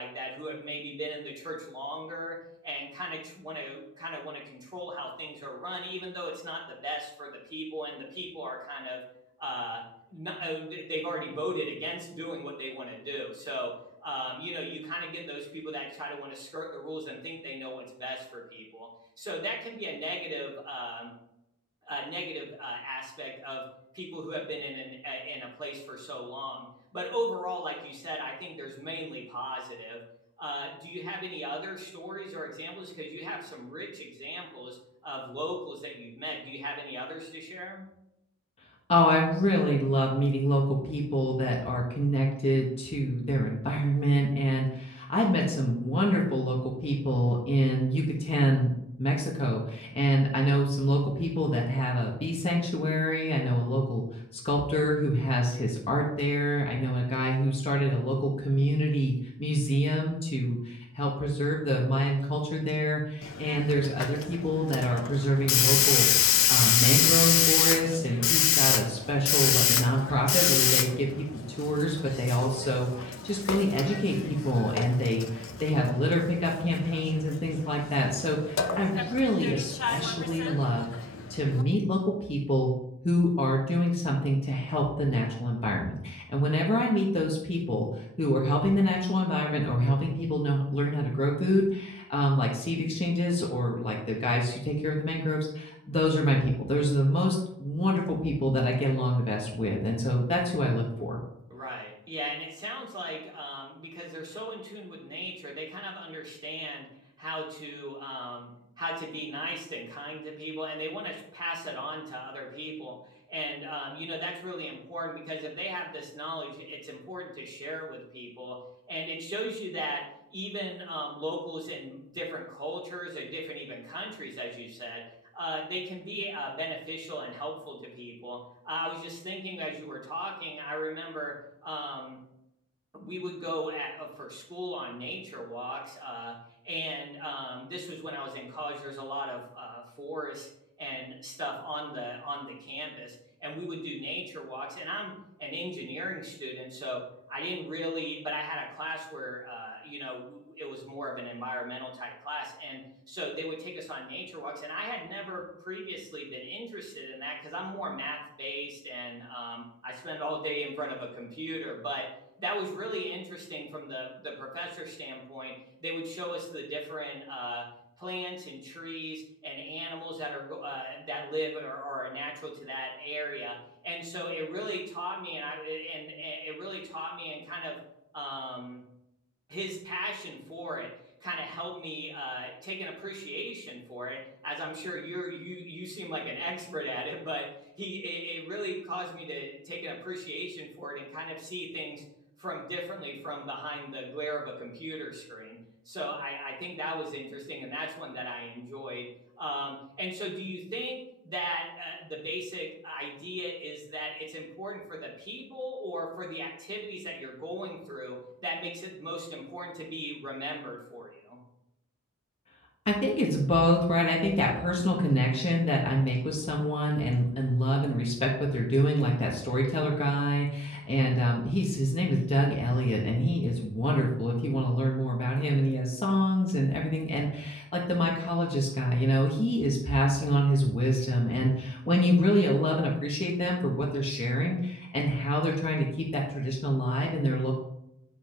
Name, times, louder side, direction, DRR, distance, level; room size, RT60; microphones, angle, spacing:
voice 1, 0.0-2.4 2.6-9.0 9.4-9.8 10.1-13.7 14.0-18.9 19.2-21.1 21.8-23.7 23.9-26.7 26.9-30.0 30.4-34.8 35.0-37.8 101.5-106.9 107.2-108.5 108.8-118.6 118.9-125.0 125.3-128.4 128.6-132.2 132.9-136.4 136.6-140.5 140.8-145.1 145.4-147.0 147.3-152.8 153.1-162.1 162.4-165.5 165.8-167.7 168.0-177.8 178.1-178.8 179.5-180.9 181.2-192.0 192.4-195.6 195.8-199.1 199.4-211.4, equal, 20° right, -3 dB, 2.7 m, -37 dB
voice 2, 38.9-48.7 49.0-80.9 81.3-82.7 83.0-101.2 212.8-237.5, equal, 30° left, -1 dB, 1.4 m, -27 dB
Hiss, 63.2-81.6, left 10 dB, 75° left, 0.9 m, -27 dB
9.8 x 5.4 x 4.5 m, 0.80 s
head